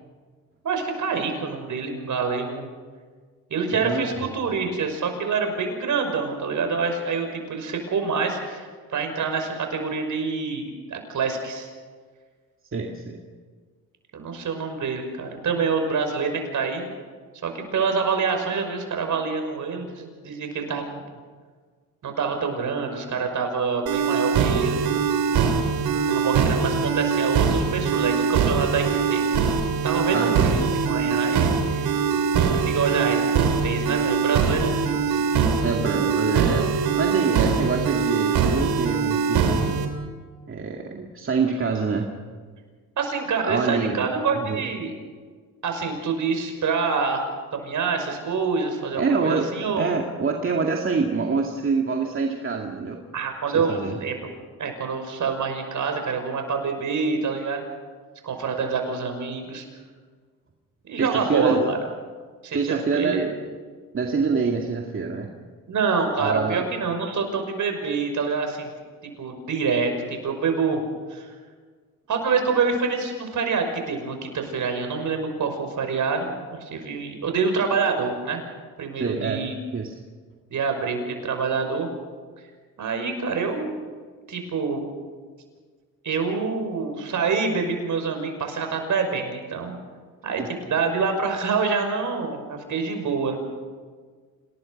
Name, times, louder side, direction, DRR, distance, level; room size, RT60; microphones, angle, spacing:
voice 1, 0.6-2.7 3.5-11.7 14.1-16.9 17.4-20.8 22.0-24.8 26.1-29.2 29.8-32.0 32.5-35.2 43.0-45.0 45.6-47.2 47.5-49.9 53.1-54.3 54.6-57.6 58.2-59.6 60.8-61.8 62.4-63.3 65.7-68.7 69.0-70.8 71.1-71.3 72.1-78.4 78.8-79.5 80.5-81.9 82.4-82.5 82.8-83.7 84.3-84.8 86.0-89.7 90.2-90.4 90.7-93.4, right 5 dB, 55° right, 5 dB, 5.8 m, -26 dB
voice 2, 3.7-4.1 12.7-13.2 30.1-30.6 35.6-36.7 37.0-39.8 40.5-42.1 43.4-44.1 44.4-44.6 49.0-49.5 49.8-53.0 53.5-54.0 61.0-61.7 62.5-63.3 63.9-65.3 66.2-66.6 79.0-79.5 79.7-80.0 90.4-90.5, right 4 dB, 35° right, 1 dB, 2.3 m, -26 dB
sound 1, 23.9-39.9, right 6 dB, 80° right, 3.4 m, -22 dB
27.5 x 19.5 x 5.5 m, 1.5 s
supercardioid pair, 80°, 36 cm